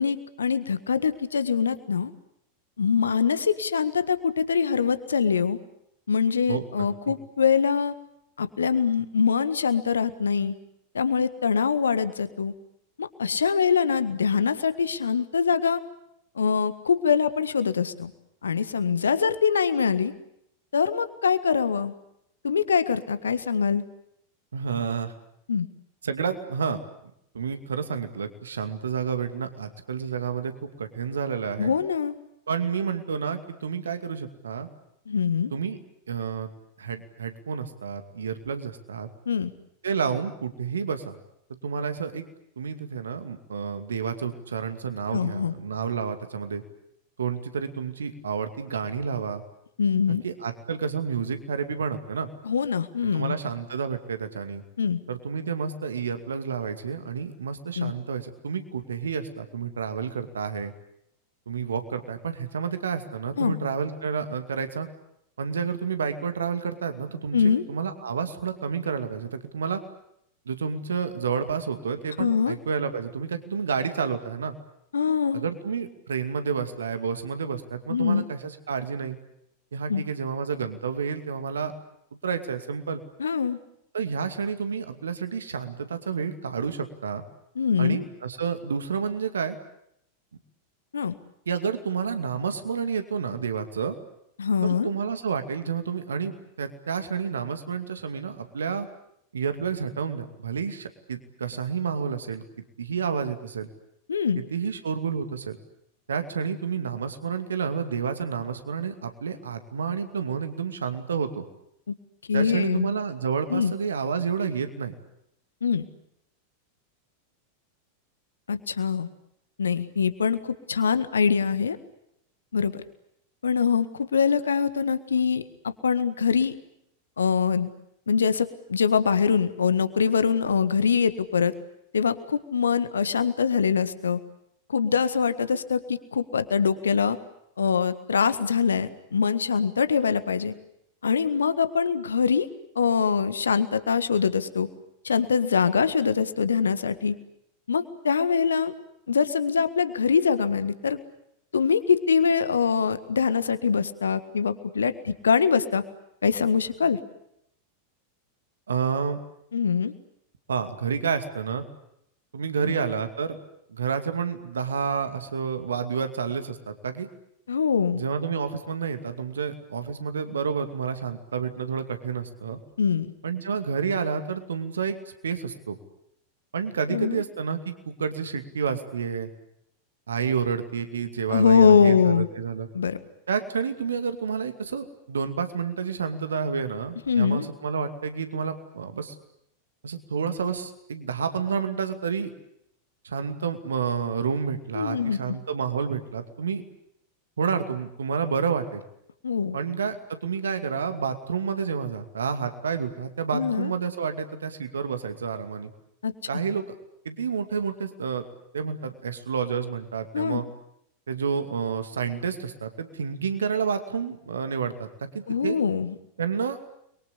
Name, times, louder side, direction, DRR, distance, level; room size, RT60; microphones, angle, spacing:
voice 1, 0.0-2.1 2.8-5.6 6.1-7.9 8.4-10.5 10.9-12.5 13.0-15.8 16.4-18.1 18.4-20.1 20.7-21.9 22.4-23.8 25.5-25.7 31.6-32.1 35.1-35.5 39.2-39.5 45.1-45.5 49.8-50.2 52.4-53.3 54.8-55.0 57.8-57.9 63.4-63.6 67.3-67.6 72.2-72.5 74.9-75.4 77.9-78.3 79.9-80.0 83.2-83.6 87.5-88.0 90.9-91.1 94.4-94.9 104.1-104.4 111.9-112.0 112.3-112.9 113.5-113.7 115.6-115.9 118.5-119.1 119.6-121.8 122.5-122.8 123.4-125.4 125.8-126.5 127.2-127.7 128.1-131.5 131.9-134.2 134.7-137.2 137.6-140.5 141.0-142.5 142.7-144.7 145.0-147.2 147.7-148.7 149.1-151.0 151.5-155.8 156.2-157.0 159.5-159.9 162.6-162.7 167.5-168.0 172.8-173.1 176.9-177.2 181.3-182.3 182.7-183.0 187.1-187.5 194.7-195.4 199.2-199.6 203.3-203.7 206.0-206.1 210.1-210.4 215.3-215.9, left 6 dB, 70° left, 13 dB, 1.6 m, -23 dB
voice 2, 6.5-7.1 24.5-25.1 26.0-26.8 27.3-31.7 32.5-34.7 35.5-35.8 36.1-36.5 36.8-39.1 39.8-41.2 41.6-42.2 42.6-46.6 47.2-49.4 50.2-52.3 53.0-54.6 55.1-60.7 61.5-64.9 65.4-69.8 70.5-74.6 75.3-79.2 79.7-81.7 82.2-83.0 83.9-87.2 87.8-89.6 91.5-93.9 94.6-96.3 96.6-98.9 99.3-102.4 102.8-103.7 104.4-105.6 106.1-111.4 112.3-114.9 158.7-159.2 160.5-161.6 162.3-163.4 163.7-167.1 167.9-172.6 173.2-175.0 175.2-175.8 176.5-179.3 180.1-182.7 183.3-189.2 189.8-192.3 193.0-196.6 197.4-198.8 199.5-205.7 206.3-206.6 207.0-208.2 208.5-210.4 211.1-214.9 215.1-215.6 216.2-216.6, right 6 dB, 70° right, 9 dB, 2.4 m, -29 dB
29.5 x 23.0 x 8.3 m, 0.76 s
figure-of-eight pair, 90°, 0 cm